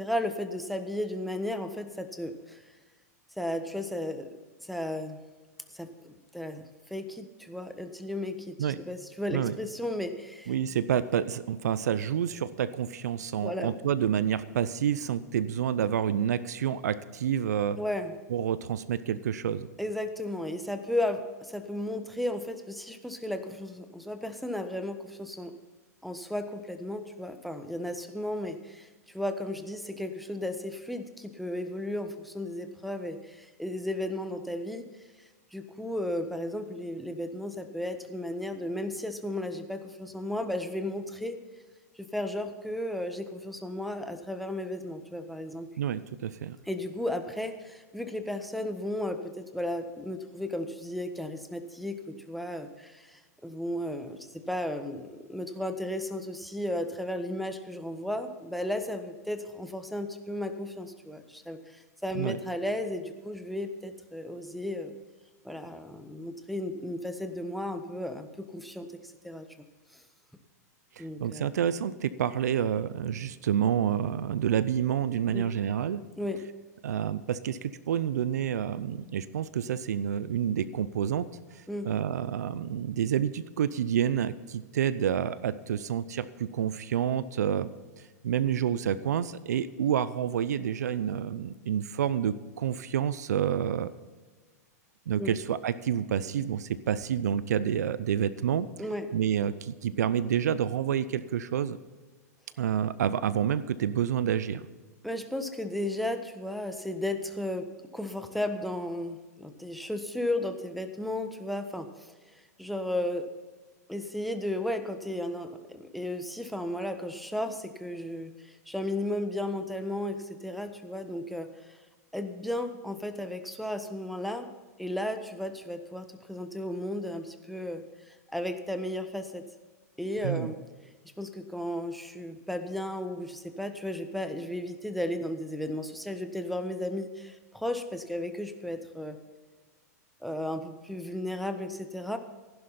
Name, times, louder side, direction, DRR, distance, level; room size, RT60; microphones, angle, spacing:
voice 1, 0.0-2.6 3.4-5.2 5.7-6.6 6.9-10.5 13.4-13.7 17.8-18.1 19.8-25.5 26.0-28.9 29.1-34.8 35.5-41.4 42.0-45.7 46.7-64.9 65.4-68.9 69.2-69.4 71.0-71.5 75.3-75.5 76.2-76.4 81.7-81.9 95.2-95.3 98.8-99.1 105.0-112.1 112.6-113.3 113.9-121.8 122.1-124.5 124.8-129.4 130.0-130.6 131.2-139.2 140.2-142.2, left 1 dB, ahead, 7 dB, 1.3 m, -34 dB
voice 2, 10.5-17.8 18.3-19.7 45.8-46.6 62.1-62.4 71.0-76.0 76.8-81.3 81.5-87.7 88.2-93.9 95.1-98.7 99.1-101.8 102.6-104.6 130.2-130.5, right 9 dB, 75° right, 16 dB, 0.6 m, -28 dB
15.5 x 11.5 x 4.2 m, 1.3 s
hypercardioid pair, 105°, 9 cm